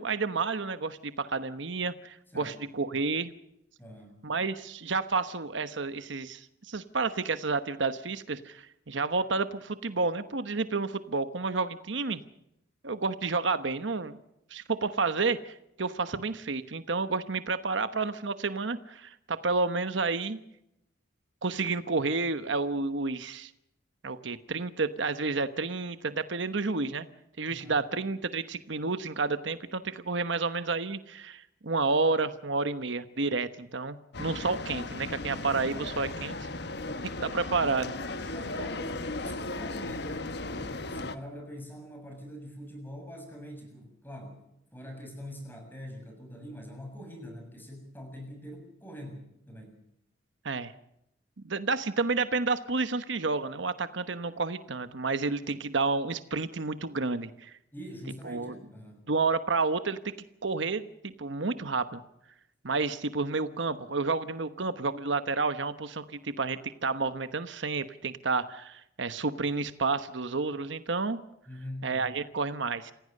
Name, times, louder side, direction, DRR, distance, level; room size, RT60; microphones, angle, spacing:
voice 1, 0.0-3.3 4.2-12.2 12.8-14.2 14.5-20.4 21.4-23.5 24.0-27.1 27.4-36.5 37.2-37.9 50.4-50.7 51.4-57.6 58.2-58.5 59.1-60.1 60.4-62.0 62.6-71.2 71.8-72.9, right 3 dB, 70° right, 11 dB, 1.1 m, -30 dB
voice 2, 3.8-4.2 27.5-27.8 38.3-44.4 44.7-49.8 57.7-59.0 71.5-72.2, equal, 10° left, 4 dB, 6.9 m, -44 dB
sound 1, 34.1-41.2, left 2 dB, 55° left, 1.3 m, -36 dB
28.0 x 16.5 x 6.6 m, 0.81 s
head